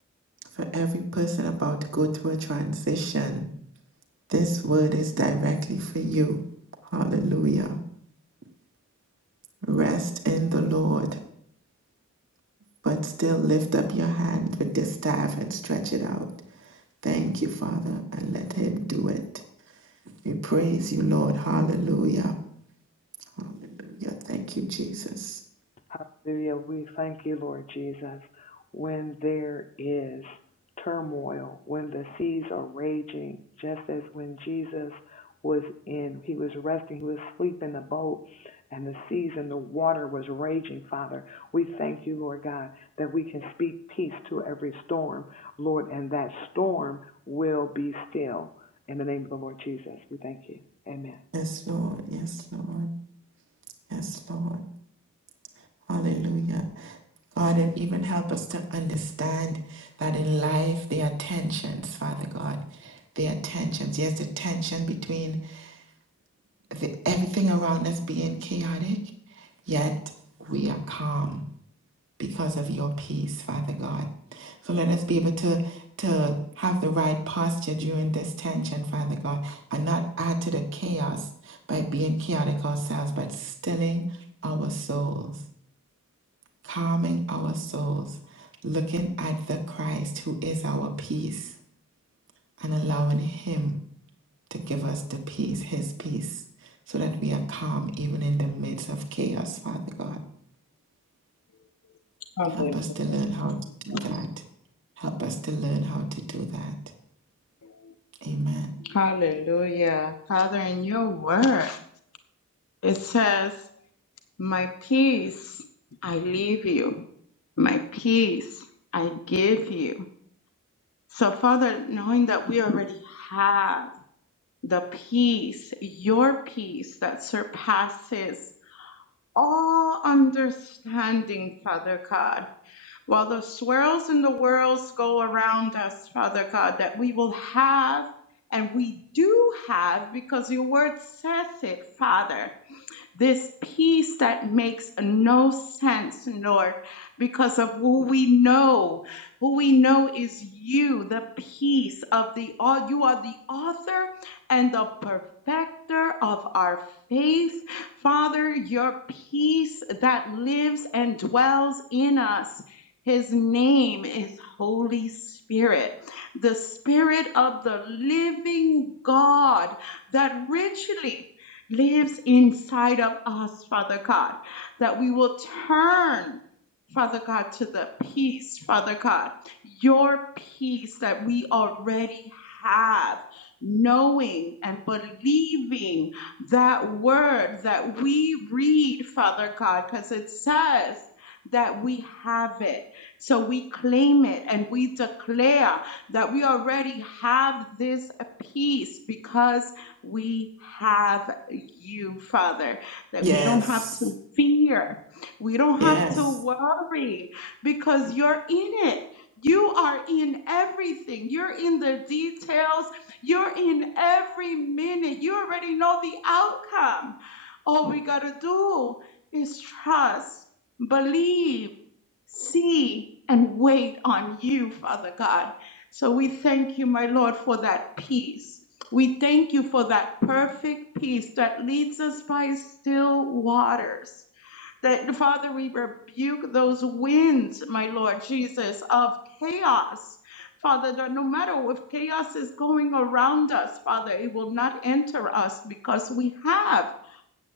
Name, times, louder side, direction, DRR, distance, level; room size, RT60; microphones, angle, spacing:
voice 1, 0.5-3.5 4.3-6.4 6.9-7.8 9.6-11.2 12.8-22.4 23.4-25.4 51.3-52.9 53.9-54.7 55.6-57.0 57.3-65.8 66.7-69.0 69.3-69.9 70.4-71.5 72.2-85.4 86.6-91.5 92.6-93.8 94.5-100.2 102.5-103.6 103.8-104.3 105.0-106.7 108.2-108.7 203.2-204.0 205.8-206.2, right 2 dB, 55° right, 4 dB, 1.3 m, -28 dB
voice 2, 26.2-30.4 30.8-48.5 48.9-50.6 50.9-51.2, left 3 dB, 30° left, 11 dB, 0.6 m, -31 dB
voice 3, 102.4-102.8 103.1-103.2 108.9-111.8 112.8-113.5 114.4-115.6 116.0-117.1 117.6-118.6 118.9-120.0 121.1-123.9 124.6-128.4 128.7-129.0 129.4-138.1 138.5-140.9 141.2-155.2 155.5-156.8 157.1-162.8 163.1-176.4 176.9-198.0 198.4-209.0 209.4-218.9 219.3-220.2 220.8-221.7 222.4-228.6 228.9-234.1 234.4-239.1 239.4-240.0 240.3-246.9 247.1-247.2, left 4 dB, 80° left, 9 dB, 0.7 m, -24 dB
8.8 x 7.5 x 7.7 m, 0.64 s
head